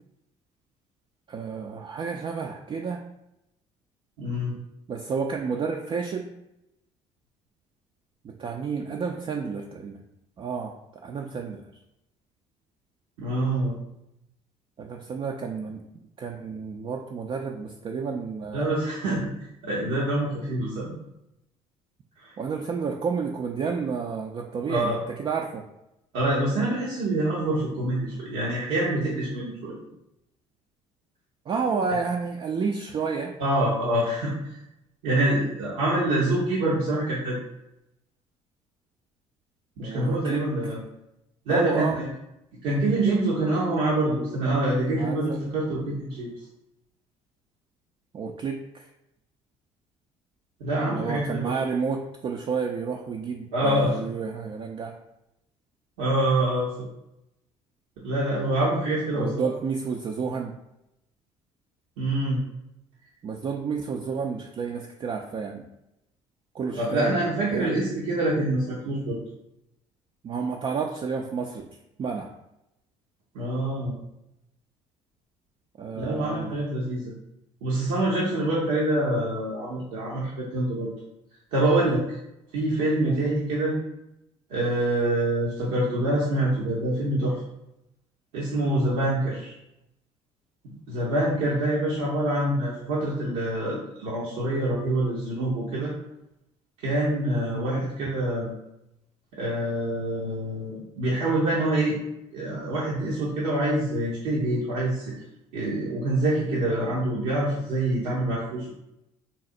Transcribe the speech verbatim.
أه حاجة شبه كده. بس هو كان مدرب فاشل. بتاع مين؟ ادم ساندلر تقريبا. اه بتاع ادم ساندلر. اه ادم ساندلر كان كان برضه مدرب بس تقريبا لا آه، بس ده دمه خفيف بصراحة. وادم ساندلر كوميدي كوميديان آه، غير طبيعي، اه انت كده عارفه. اه بس انا بحسه بيأفور في الكوميديا شويه، يعني احيانا بتقلش منه شويه. اه هو يعني قليش شويه. اه اه يعني عامل زو كيبر بصراحه كان حلو. مش كان هو تقريبا واكيد. ده؟ لا ده هو كان اه كان كيفن جيمس، وكان اه هو معاه برضه، بس انا اه اللي جه في معاه دماغي سن افتكرته كيفن جيمس. وكليك. لا اللي عمل هو حاجات كان حلوه معاه برضه. ريموت كل شويه بيروح ويجيب اه آه، ويرجع. اه اه, آه صح. لا لا هو عمل حاجات حلوه ودونت بصراحه. ميس وذ زوهان. امم بس دونت ميس وذ زوهان مش هتلاقي ناس كتير عارفاه يعني، كله آه لا انا انا شتايم فاكر وكده. الاسم كده لكن ما سمعتوش برضه. ما هو ما تعرضش اليوم في مصر، منع. اه لا هو عمل آه. حاجات لذيذه. بس سامويل جاكسون اللي بقول لك عليه ده آه، عمل عمل حاجات جامده برضه. طب اقول لك في فيلم تاني كده، آه، افتكرته ده، انا سمعته، ده ده فيلم تحفة، اسمه ذا بانكر. ذا بانكر ده يا باشا عبارة عن في فترة ال- العنصرية الرهيبة للذنوب وكده. كان آه، واحد كده آه، بيحاول بقى ان هو ايه، آه، واحد اسود كده وعايز يشتري بيت وعايز، آه، وكان ذكي كده عنده بيعرف ازاي يتعامل مع فلوسه.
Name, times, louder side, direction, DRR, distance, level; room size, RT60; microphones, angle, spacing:
voice 1, 1.3-3.0 4.9-6.3 8.2-10.0 10.4-11.6 14.8-15.8 16.2-18.8 22.4-25.7 31.5-33.3 39.8-40.7 41.5-42.0 44.9-45.5 48.1-48.9 50.9-55.0 59.1-60.5 63.2-65.7 66.5-67.7 70.2-71.7 72.0-72.3 75.8-76.6 83.0-83.2 97.6-97.9, right 5 dB, 35° right, 1 dB, 0.3 m, -31 dB
voice 2, 4.2-4.6 13.2-13.7 18.5-19.3 19.6-20.9 22.2-22.3 24.7-25.0 26.1-29.8 33.4-34.4 35.0-37.4 39.8-40.8 41.5-42.1 42.6-46.3 50.6-51.4 53.5-54.0 56.0-56.9 58.0-59.5 62.0-62.4 66.7-69.2 73.3-73.9 75.9-77.0 77.6-80.9 81.5-82.2 82.5-83.8 84.5-87.4 88.3-89.5 90.6-95.9 96.8-98.5 99.4-102.0 102.3-105.1 105.5-108.7, right 1 dB, 75° right, -6 dB, 0.7 m, -26 dB
4.0 x 2.0 x 2.5 m, 0.86 s
hypercardioid pair, 55°, 15 cm